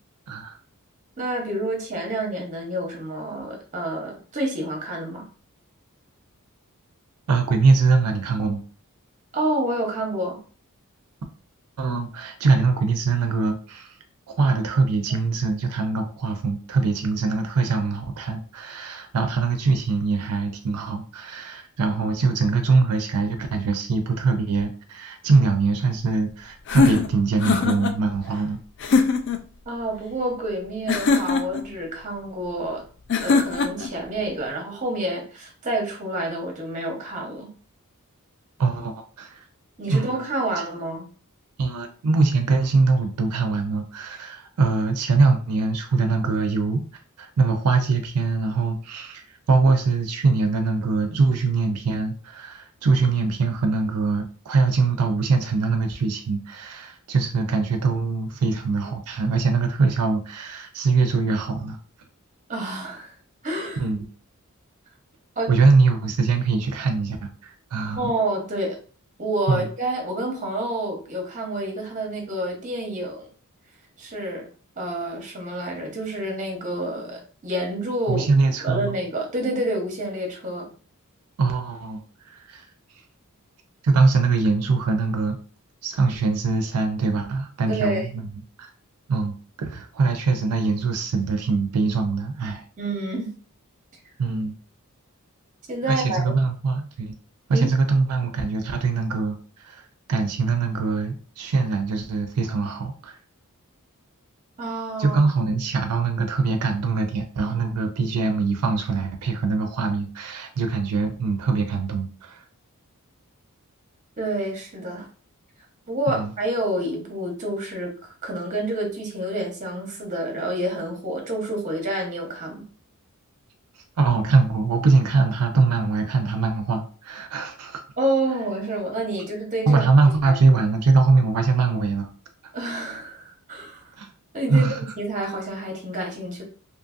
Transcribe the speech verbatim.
啊。那比如说前两年的，你有什么呃最喜欢看的吗？啊，《鬼灭之刃》啊，你看过吗？哦，我有看过。嗯，就感觉那个《鬼灭之刃》那个画的特别精致，就它那个画风特别精致，那个特效很好看，然后它那个剧情也还挺好，然后就整个综合起来就感觉是一部特别近两年算是特别顶尖的一部漫画了。啊，不过《鬼灭》的话，我只看过呃可能前面一段，然后后面再出来的我就没有看了。哦，你是都嗯，看完了吗？嗯，目前更新的我都看完了，呃，前两年出的那个有那个花街篇，然后包括是去年的那个助训练篇，助训练篇和那个快要进入到无限城的那个剧情，就是感觉都非常的好看，而且那个特效是越做越好了。啊，嗯，我觉呃，得你有时间可以去看一下啊。哦，对，我应嗯该我跟朋友有看过一个他的那个电影，是呃什么来着？就是那个岩柱无限列车吗？和的那个，对对对对，无限列车。哦，就当时那个岩柱和那个上弦之山，对吧？单挑，对，嗯，嗯，后来确实那岩柱死的挺悲壮的，唉，嗯，嗯，现在而且这个漫画，对，而且嗯，这个动漫，我感觉他对那个感情的那个渲染就是非常好，就刚啊。好能卡到那个特别感动的点，然后那个 B G M 一放出来，配合那个画面，就感觉嗯特别感动，对，是的。不过嗯，还有一部就是可可能跟这个剧情有点相似的，然后也很火，《咒术回战》，你有看吗？啊，我看过，我不仅看了他动漫，我还看他漫画。哦，是吗？那你就是对我把他这种题材，漫画追完了，追到后面我发现烂尾了。那你对这种题材好像还挺感兴趣的。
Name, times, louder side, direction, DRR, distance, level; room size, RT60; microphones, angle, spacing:
voice 1, 1.2-5.3 9.3-10.4 29.7-32.8 33.2-37.5 39.8-41.1 62.5-63.1 63.4-63.9 65.4-65.5 68.0-68.8 69.2-73.3 74.0-74.5 74.8-78.2 78.6-80.7 87.7-88.1 92.8-93.3 95.7-96.2 97.5-97.7 104.6-105.2 114.2-115.1 115.9-122.6 128.0-129.8 130.2-130.4 132.5-133.9 134.3-136.4, right 1 dB, 35° right, 1 dB, 0.7 m, -28 dB
voice 2, 7.3-8.6 11.8-14.0 14.4-28.6 38.6-39.4 39.9-40.1 41.6-46.9 47.2-61.8 63.8-64.1 65.5-68.1 69.5-69.7 78.1-78.9 81.4-82.7 83.8-85.4 85.8-88.3 88.6-88.7 89.1-92.6 94.2-94.5 95.9-97.2 97.5-103.2 105.0-112.4 116.1-116.3 124.0-127.8 129.7-132.1 132.4-132.5 134.0-134.1 134.5-134.8, right 4 dB, 85° right, 6 dB, 0.4 m, -22 dB
sound 1, 26.7-28.0 28.8-29.4 30.9-31.7 33.1-33.9, left 4 dB, 55° left, 0.3 m, -21 dB
2.7 x 2.5 x 2.4 m, 0.40 s
head